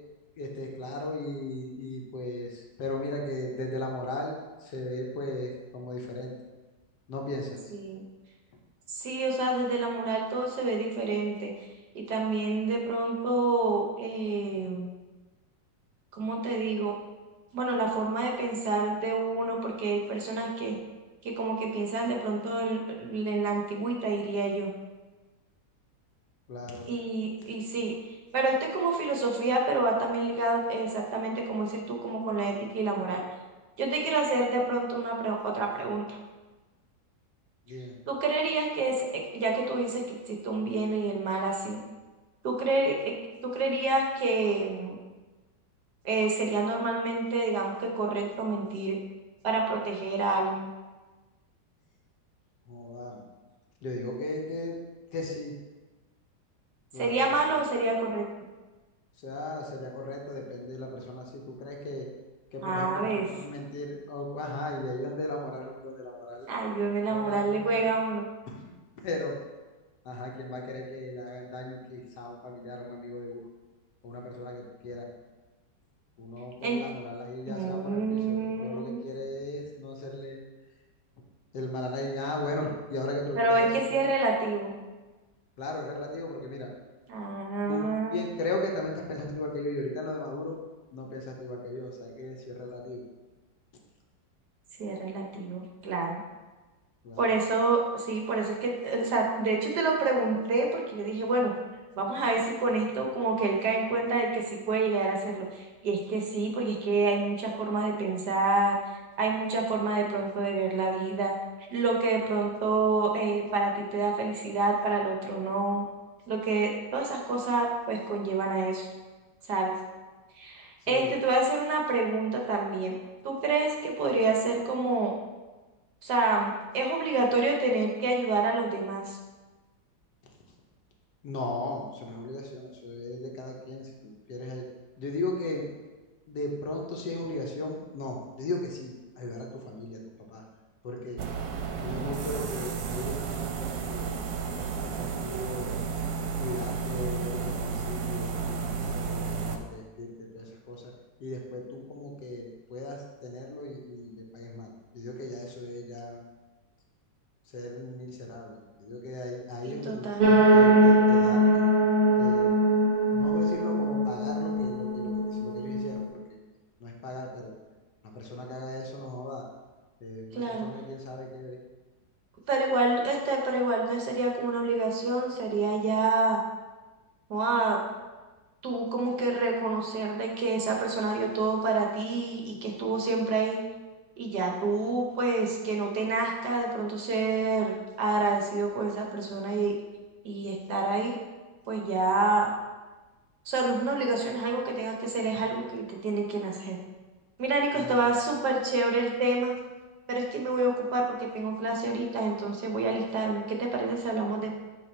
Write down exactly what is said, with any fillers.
este, claro, y, y pues, pero mira que desde la moral se ve pues como diferente, ¿no piensas? Sí. Sí, o sea, desde la moral todo se ve diferente. Y también de pronto, eh, ¿cómo te digo? Bueno, la forma de pensar de uno, porque hay personas que, que como que piensan de pronto en, en la antigüita, diría yo. Claro. Y, y sí, pero esto es como filosofía, pero va también ligado exactamente como dices tú, como con la ética y la moral. Yo te quiero hacer de pronto una pre- otra pregunta. Bien. ¿Tú creerías que es, eh, ya que tú dices que existe un bien y el mal así, ¿tú, cre- eh, tú creerías que mm, eh, sería normalmente, digamos que correcto mentir para proteger a alguien? Joda. Yo digo que, que, que sí, la ¿Sería malo o verdad. sería correcto? O sea, sería correcto, depende de la persona. Si tú crees que, que por A ejemplo, ver, mentir, o, ajá, y ahí donde la moral, donde la moral ay, donde la juega, moral le juega a uno. pero, ajá, ¿quién va a querer que le hagan daño quizá a un familiar, a un amigo de uno, o una persona que tú quieras? Uno, pues En- la moral ahí ya se va por el piso. Uno lo que Mm, quiere es no hacerle el mal a nadie. Ah, bueno, y ahora que pero preguntas es que eso, sí es relativo. claro, es relativo porque mira, tú Ah, bien, creo que también estás pensando igual que yo, y ahorita en lo de Maduro no pensaste igual que yo, o sea que sí es relativo. sí es relativo, claro. Por Claro. eso, sí, por eso es que, o sea, de hecho te lo pregunté porque yo dije, bueno, vamos a ver si con esto como que él cae en cuenta de que sí puede llegar a hacerlo. Y es que sí, porque es que hay muchas formas de pensar, hay muchas formas de pronto de ver la vida, lo que de pronto eh, para ti te da felicidad, para el otro no, lo que todas esas cosas pues conllevan a eso, ¿sabes? Este, Sí, te voy a hacer una pregunta también. ¿Tú crees que podría ser como, o sea, es obligatorio tener que ayudar a los demás? no, eso no es obligación, eso es de cada quien, si tú quieres. ay- Yo digo que de pronto si es obligación, no, yo digo que sí, ayudar a tu familia, a tus papás, porque yo no creo que hay una persona que comparta contigo cuidarte de la medicina, de, de- de todas esas cosas, y después tú como que puedas tenerlo y, y le pagues mal. Yo digo que ya eso es ya ser un miserable. Yo digo que ahí, ahí Sí, es donde tú total. tienes que, que, que dar, que, que no decirlo como pagar lo que, lo que, lo, lo que ellos hicieron, porque no es pagar, pero una persona que haga eso no joda. Eh, una Claro. persona, quién sabe qué. Pero igual, este, pero igual no sería como una obligación, sería ya, wow, tú como que reconocer de que esa persona dio todo para ti y que estuvo siempre ahí. Y ya tú, pues, que no te nazca de pronto ser agradecido con esa persona y, y estar ahí, pues ya, o sea, no es una obligación, es algo que tengas que hacer, es algo que te tiene que nacer. Mira, Nico, estaba Claro, súper chévere el tema, pero es que me voy a ocupar porque tengo clase ahorita, entonces voy a alistarme. ¿Qué te parece si hablamos después?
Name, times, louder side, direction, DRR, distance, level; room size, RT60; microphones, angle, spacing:
voice 1, 0.4-4.3 4.6-6.3 7.1-7.7 26.5-26.9 27.4-27.6 37.7-38.0 52.7-53.2 53.8-54.8 55.1-55.5 56.9-57.6 59.2-62.1 62.5-66.6 67.1-67.8 68.5-68.6 69.0-69.4 70.0-73.5 74.0-75.1 76.2-80.4 81.5-84.0 85.6-86.7 87.6-90.6 90.9-93.0 97.0-97.3 120.8-121.2 131.2-133.9 134.3-134.6 135.0-135.7 136.3-140.0 140.3-140.4 140.8-141.2 141.8-144.2 144.6-145.7 146.4-150.9 151.2-156.2 157.5-161.7 162.2-162.5 163.1-166.4 166.8-167.5 168.1-169.5 170.0-171.6 197.7-198.1, left 2 dB, 70° left, 1 dB, 1.3 m, -37 dB
voice 2, 7.7-8.0 8.9-11.5 11.9-14.9 16.2-16.9 17.5-20.8 21.2-24.7 26.9-27.9 28.3-33.2 33.8-36.2 38.1-41.8 42.4-43.1 43.4-45.0 46.0-49.0 49.4-50.7 57.0-58.2 62.6-63.3 66.5-68.3 76.6-76.8 77.5-79.0 83.4-84.8 87.1-88.2 94.8-96.2 97.2-101.5 102.0-108.8 109.2-111.4 111.7-115.8 116.3-118.9 119.5-119.8 120.4-122.9 123.2-125.1 126.0-129.2 159.7-160.3 170.3-170.7 172.5-176.4 177.3-177.8 178.6-183.6 184.2-189.7 190.2-191.1 191.7-192.5 193.5-196.8 197.4-199.5 200.1-204.5, right 3 dB, 70° right, 1 dB, 1.4 m, -28 dB
sound 1, 141.2-149.6, right 5 dB, 90° right, 1.3 m, -32 dB
sound 2, 160.2-166.1, right 1 dB, 45° right, 0.7 m, -22 dB
7.5 x 2.9 x 4.2 m, 1.2 s
omnidirectional pair, 1.9 m